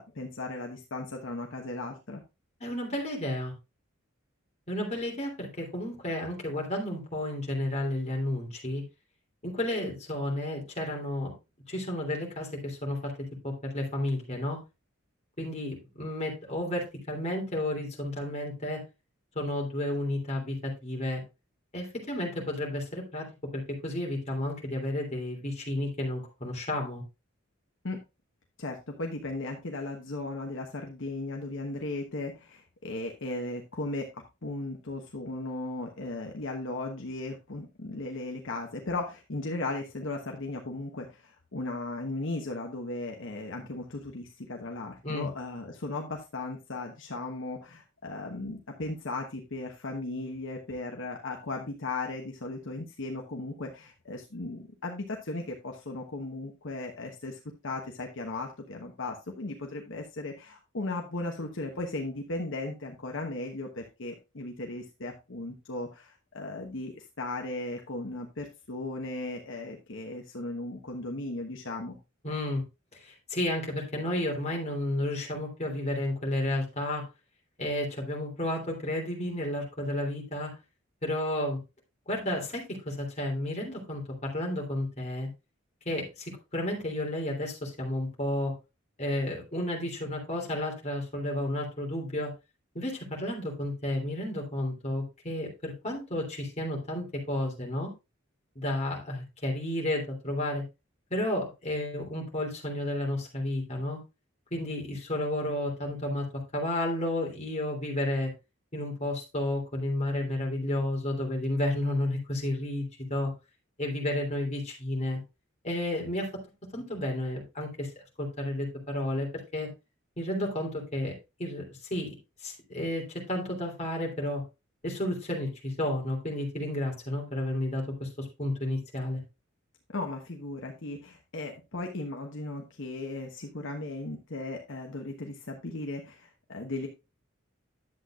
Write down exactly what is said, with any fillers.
pensare la distanza tra una casa e l'altra. È una bella idea. È una bella idea perché comunque anche guardando un po' in generale gli annunci, in quelle zone c'erano ci sono delle case che sono fatte tipo per le famiglie, no, quindi me o verticalmente o orizzontalmente sono due unità abitative. E effettivamente potrebbe essere pratico perché così evitiamo anche di avere dei vicini che non conosciamo. Mh. Certo, poi dipende anche dalla zona della Sardegna dove andrete e, ehm, come appunto sono, ehm, gli alloggi e appun le le le case, però in generale essendo la Sardegna comunque una un'isola dove è anche molto turistica tra l'altro, Mh. uhm, sono abbastanza diciamo, ehm, a pensati per famiglie, per a coabitare di solito insieme o comunque ehm, s mhmm, abitazioni che possono comunque essere sfruttate, sai, piano alto, piano basso, quindi potrebbe essere una buona soluzione. Poi se è indipendente ancora meglio perché evitereste appunto, ehm, di stare con persone, ehm, che sono in un condominio, diciamo. Mh. Sì, anche perché noi ormai non non riusciamo più a vivere in quelle realtà e ci abbiamo provato, credimi, nell'arco della vita, però guarda, sai che cosa c'è? Mi rendo conto parlando con te che sicuramente io e lei adesso siamo un po' ehm, una dice una cosa, l'altra solleva un altro dubbio. Invece parlando con te mi rendo conto che per quanto ci siano tante cose, no, da, ehm, chiarire, da trovare, però è un po' il sogno della nostra vita, no, quindi il suo lavoro tanto amato a cavallo, io vivere in un posto con il mare meraviglioso, dove l'inverno non è così rigido e vivere noi vicine. E mi ha fatto tanto bene anche s ascoltare le tue parole, perché mi rendo conto che il sì, s ehm, c'è tanto da fare, però le soluzioni ci sono, quindi ti ringrazio, no, per avermi dato questo spunto iniziale. No, ma figurati. E poi immagino che sicuramente, ehm, dovrete ristabilire, ehm, delle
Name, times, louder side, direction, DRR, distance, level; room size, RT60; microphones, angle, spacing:
voice 1, 0.0-2.2 27.8-28.0 28.6-72.0 129.9-136.9, left 2 dB, 65° left, 2 dB, 1.1 m, -36 dB
voice 2, 2.6-3.5 4.7-8.8 9.4-11.3 11.7-13.1 13.4-14.6 15.4-18.8 19.3-21.2 21.7-23.3 23.5-27.0 45.0-45.3 72.2-72.6 72.9-77.0 77.6-80.5 81.0-81.6 82.1-85.3 85.8-88.5 89.0-92.3 92.7-97.9 98.5-100.6 101.1-104.0 104.5-108.3 108.7-113.3 113.8-115.2 115.6-116.3 116.7-117.9 118.2-119.3 119.5-119.7 120.2-121.1 121.4-121.6 121.9-122.1 122.4-124.4 124.8-129.2, left 1 dB, 35° left, 0 dB, 3.2 m, -32 dB
11.0 x 7.9 x 2.4 m, 0.26 s
head